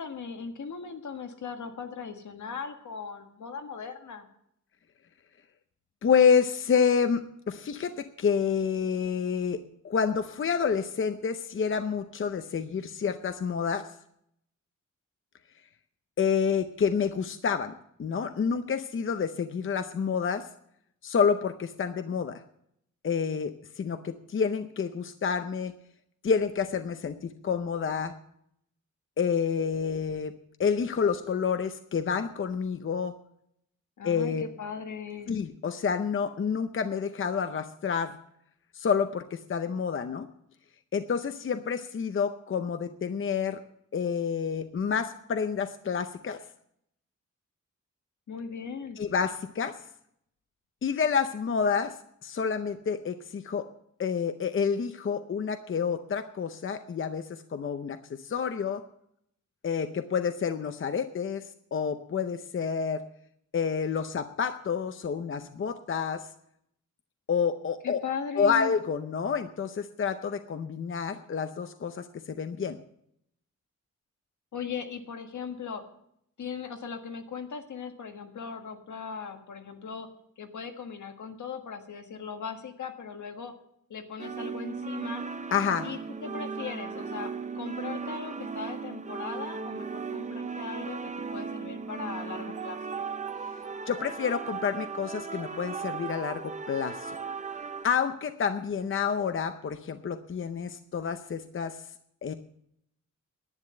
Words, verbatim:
Cuéntame, ¿en qué momento mezclas ropa tradicional con moda moderna? Pues, em, fíjate que cuando fui adolescente sí era mucho de seguir ciertas modas eh, que me gustaban, ¿no? Nunca he sido de seguir las modas solo porque están de moda, eh, sino que tienen que gustarme, tienen que hacerme sentir cómoda, eh, elijo los colores que van conmigo, Ay, qué eh, padre. sí, o sea, no, nunca me he dejado arrastrar solo porque está de moda, ¿no? Entonces, siempre he sido como de tener, eh, más prendas clásicas Muy bien. y básicas, y de las modas solamente exijo eh, e elijo una que otra cosa, y a veces como un accesorio, eh, que puede ser unos aretes, o puede ser, eh, los zapatos, o unas botas, o o Qué o o padre. algo, ¿no? Entonces, trato de combinar las dos cosas que se ven bien. Oye, y por ejemplo, tiene o sea, lo que me cuentas, tienes, por ejemplo, ropa, por ejemplo, que puede combinar con todo, por así decirlo, básica, pero luego le pones algo encima, ¿y Ajá. tú qué prefieres? O sea, ¿comprarte algo que está de temporada o mejor comprarte algo que te puede servir para a largo plazo? Yo prefiero comprarme cosas que me pueden servir a largo plazo. Aunque también ahora, por ejemplo, tienes todas estas, eh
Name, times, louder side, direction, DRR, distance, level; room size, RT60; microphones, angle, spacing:
voice 1, 0.0-4.3 34.0-35.3 48.3-49.0 67.8-68.7 74.5-75.8 76.4-80.1 80.4-83.5 83.9-85.2 85.8-92.8, left 6 dB, 80° left, 5 dB, 1.7 m, -38 dB
voice 2, 6.0-9.6 9.8-13.9 16.2-17.7 18.0-20.5 21.0-22.4 23.0-25.7 26.2-28.1 29.2-30.3 30.6-33.1 34.0-34.5 35.3-38.2 38.7-40.3 40.9-43.6 43.9-46.4 49.0-49.8 50.8-52.0 52.2-53.7 54.0-58.8 59.6-63.0 63.5-66.3 67.3-68.0 68.4-72.8 85.5-85.9 93.9-97.1 97.8-101.8 102.2-102.3, left 6 dB, 45° left, 9 dB, 0.6 m, -28 dB
sound 1, 84.2-97.9, right 5 dB, 25° right, 0.6 m, -37 dB
11.0 x 10.0 x 7.5 m, 0.72 s
wide cardioid pair, 180°, 30 cm